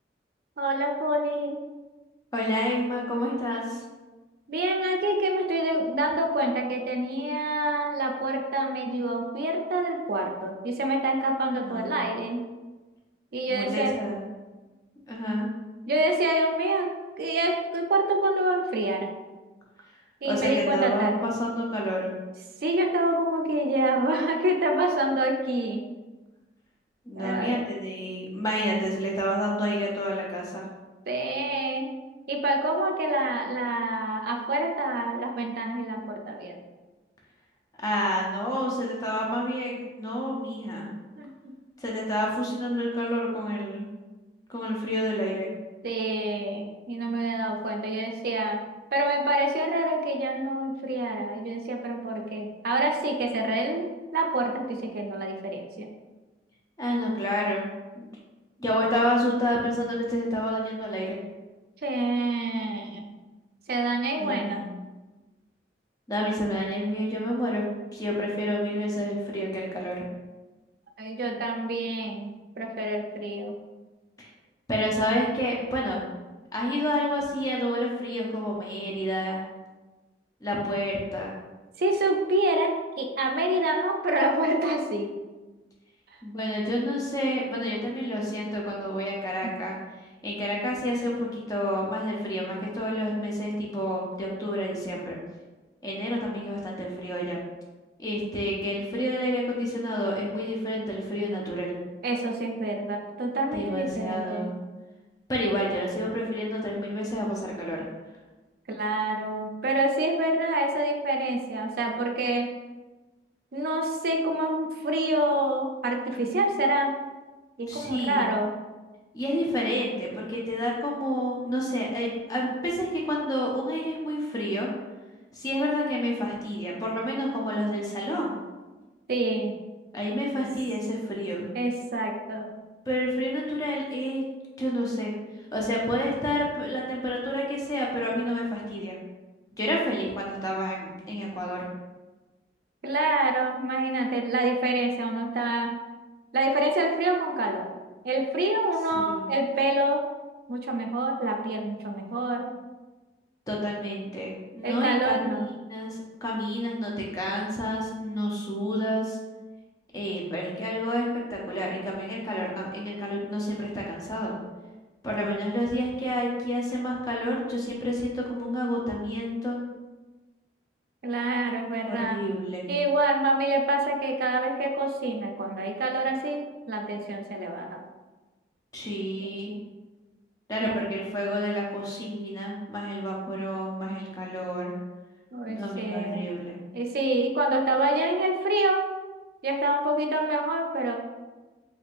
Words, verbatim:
Hola, Poli. Hola Emma, ¿cómo estás? Bien, aquí que me estoy de- dando cuenta que tenía la puerta medio abierta del cuarto y se me está escapando todo el Ah, aire. Y yo decía, molesta. Ajá. yo decía, Dios mío, ¿y el, el cuarto cuándo va a enfriar? Y O me sea di que cuenta estabas tarde. pasando calor. Sí, yo estaba como que ya, va, ¿qué está pasando aquí? No, mía, Ay, tenéis- imagínate, si le estabas dando aire a toda la casa. sí. Y para cómo que la, la, afuera están las ventanas y la puerta abierta. Ah, no, se te estaba más bien. No, mija. Se te estaba fusionando el calor con el, con el frío del aire. Sí, y no me había dado cuenta. Yo decía, pero me pareció raro que ya no enfriara. Y yo decía, pero ¿por qué? Ahora sí que cerré el- la puerta, estoy sintiendo la diferencia. Ah, no, claro. Ya vos estaba asustada pensando que se te estaba dañando el aire. Sí, se daña y bueno. No. No, a mí se me daña el mío y yo me muero. Si yo prefiero mil veces el frío que el calor. Ay, yo también prefiero el frío. Pero sabes que, bueno, ¿has ido a algo así a lugares fríos como Mérida, La Puerta? Si supiera que a Mérida no, pero a la puerta sí. Bueno, yo no sé, bueno, yo también lo siento cuando voy a Caracas. En Caracas sí hace un poquito más de frío, más que todos los meses tipo de octubre a diciembre. Enero también es bastante frío allá. Este, que el frío del aire acondicionado es muy diferente al frío natural. Eso sí es verdad, totalmente diferente. Demasiado. Pero igual, yo lo sigo prefiriendo tres mil veces a pasar calor. Claro, pero sí es verdad esa diferencia, o sea, porque no sé cómo es un frío artificial será, y es como Sí. raro. Y es diferente porque te da como, no sé, hay, hay veces que cuando un aire es muy frío, sí es verdad que me fastidia, por lo menos como los del salón. Sí, Ahí me fastidia es- ese frío. exacto. Pero el frío natural es, yo no sé. O sea, puede estar p- la temperatura que sea, pero a mí no me fastidia. Yo era feliz cuando estaba en, en Ecuador. Claro, imagínate la diferencia, uno está, la diferencia del frío con calor. El frío, uno, Sí, el pelo mucho mejor, la piel mucho mejor, totalmente. el No, y calor no. caminas, caminas, no te cansas, no sudas. Eh, pero es que algo espectacular. En cambio, en el calor, no, en el calor no siempre está cansado. Por lo menos los días que aquí hace más calor, yo siempre siento como un agotamiento Claro, es verdad. horrible. Igual, mami le pasa que cada vez que cocina, cuando hay calor así, la tensión se le baja. Sí, claro, Ya, porque el fuego de la cocina, más el vaporón, más el calor, pues no, mija, sí. horrible. Y sí, y cuando estaba allá en el frío, ya estaba un poquito mejor, pero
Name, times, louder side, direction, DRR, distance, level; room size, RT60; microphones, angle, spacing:
voice 1, 0.6-1.6 4.5-12.4 13.3-13.9 15.9-16.9 17.2-19.1 20.2-21.3 22.6-25.8 27.1-27.6 31.1-31.9 32.3-36.6 41.2-41.5 45.8-48.6 48.9-53.9 54.1-55.9 61.8-63.1 63.7-64.6 71.0-73.6 81.8-85.1 102.0-104.5 108.7-112.5 113.5-116.9 117.6-118.6 129.1-129.6 131.5-132.5 142.8-145.7 146.3-147.7 148.0-150.0 150.5-152.5 154.6-155.5 171.0-172.2 172.7-177.8 179.2-179.6 180.6-180.9 185.3-186.2 186.7-188.8 189.4-190.9, right 1 dB, 55° right, 3 dB, 0.4 m, -27 dB
voice 2, 2.3-3.8 11.6-11.9 13.5-14.2 15.1-15.5 20.2-22.1 27.1-30.7 37.8-40.9 41.8-43.9 44.5-45.5 56.8-57.7 58.0-58.1 58.6-61.2 64.2-64.7 66.1-70.0 74.2-74.3 74.7-76.0 76.5-79.4 80.4-81.3 86.2-95.2 95.8-97.4 98.0-101.8 103.5-104.5 105.3-107.8 117.7-118.3 119.1-124.7 125.3-128.4 129.9-131.5 132.9-134.2 134.6-135.1 135.5-139.0 139.6-141.7 148.9-149.3 153.5-159.2 159.9-164.4 165.0-169.6 171.8-172.7 178.7-179.5 180.5-184.7 185.5-186.6, equal, 20° left, -2 dB, 0.6 m, -29 dB
3.3 x 3.2 x 2.5 m, 1.2 s
head